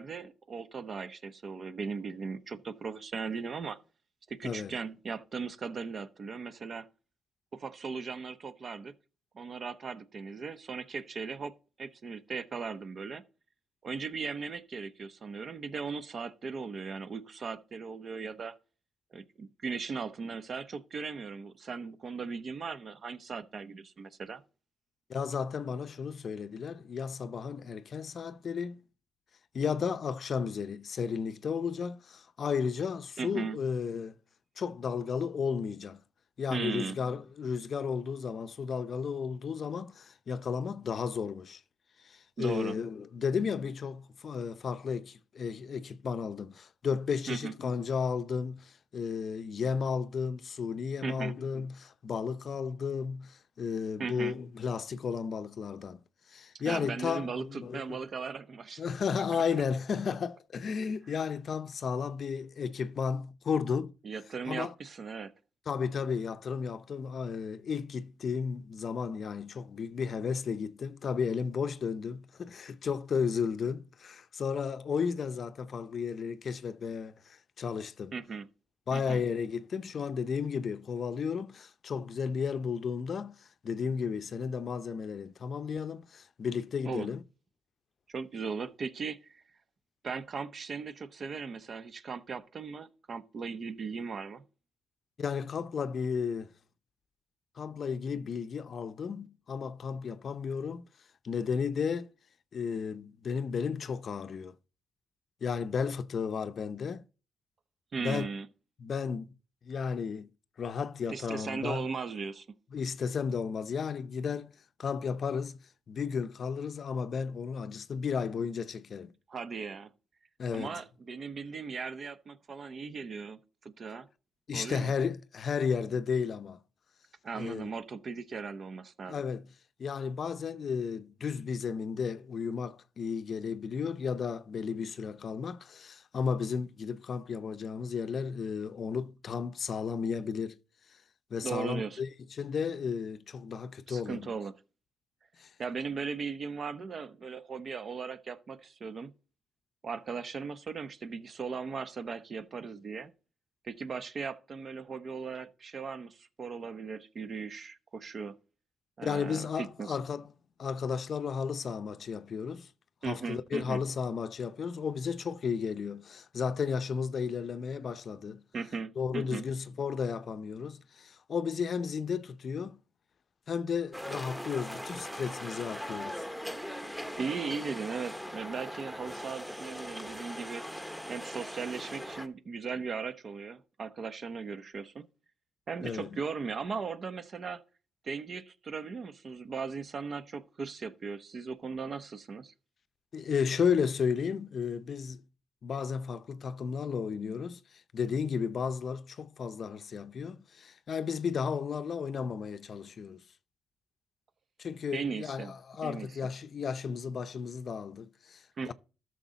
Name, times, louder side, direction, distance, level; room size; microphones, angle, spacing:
voice 1, 0.0-3.8 4.3-6.9 7.5-8.9 9.3-11.5 11.8-13.2 13.8-18.5 19.1-24.4 33.2-33.6 36.5-37.0 42.4-42.8 47.3-47.5 51.0-51.4 54.0-54.4 56.5-58.8 64.0-65.3 78.1-78.5 78.9-79.2 86.8-87.1 88.1-89.4 90.0-94.4 107.9-108.5 111.1-112.5 119.3-119.9 120.5-124.1 124.5-124.9 127.2-129.2 141.4-142.0 143.9-144.5 145.6-149.1 149.8-153.1 153.6-158.3 159.0-160.0 163.0-163.8 168.5-169.4 177.2-180.6 181.1-185.1 185.7-187.6 188.0-192.5 204.9-205.5 205.8-206.1 208.6-208.7, right 5 dB, 45° right, 0.9 m, -38 dB
voice 2, 4.4-4.8 25.1-28.8 29.5-34.2 34.6-36.0 36.4-41.6 42.0-56.0 56.3-58.0 58.8-64.0 64.5-64.7 65.7-78.1 78.9-87.2 95.2-96.5 97.6-100.9 101.2-102.1 102.5-104.6 105.4-107.0 108.0-108.3 108.8-109.3 109.6-110.3 110.6-111.9 112.7-114.5 114.8-115.6 115.9-119.1 120.4-120.8 124.5-126.6 127.4-127.7 129.1-129.5 129.8-140.6 141.3-142.1 142.4-144.3 145.4-145.5 159.0-160.3 160.6-162.7 163.0-168.4 169.0-172.8 173.5-176.3 185.8-186.1 193.1-195.2 195.6-203.2 204.6-208.7, left 6 dB, 50° left, 0.6 m, -33 dB
sound 1, 173.9-182.3, equal, ahead, 1.1 m, -40 dB
13.0 x 6.5 x 4.0 m
cardioid pair, 90°, 0 cm